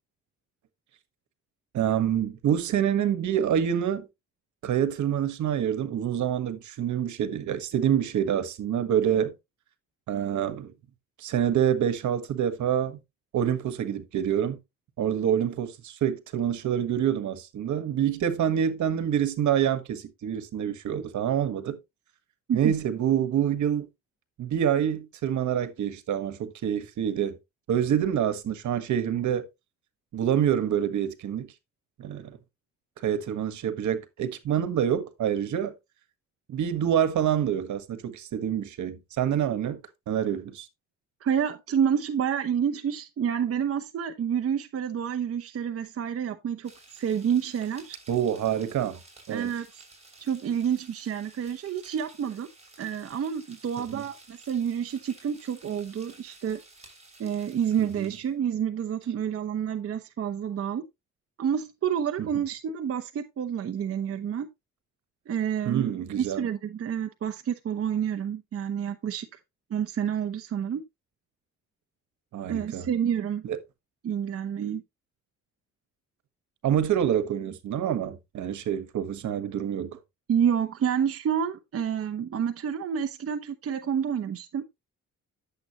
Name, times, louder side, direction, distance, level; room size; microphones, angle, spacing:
voice 1, 1.7-4.1 4.6-9.3 10.1-10.7 11.2-13.0 13.3-14.6 15.0-21.8 22.5-23.9 24.4-27.4 27.7-29.4 30.1-31.5 32.0-32.4 33.0-35.7 36.5-39.8 40.1-40.7 48.1-49.0 49.3-49.5 53.8-54.0 57.8-58.1 62.2-62.4 65.6-66.4 72.3-72.9 73.4-73.6 76.6-80.0, right 9 dB, 70° right, 1.6 m, -27 dB
voice 2, 41.2-48.0 49.3-49.8 50.2-52.5 52.8-56.6 57.2-60.8 61.4-64.5 65.3-69.4 69.7-70.8 72.5-73.4 74.0-74.8 80.3-84.6, right 8 dB, 50° right, 0.9 m, -29 dB
sound 1, 46.6-58.3, right 2 dB, 20° right, 6.3 m, -53 dB
10.5 x 7.7 x 3.0 m
cardioid pair, 90°, 30 cm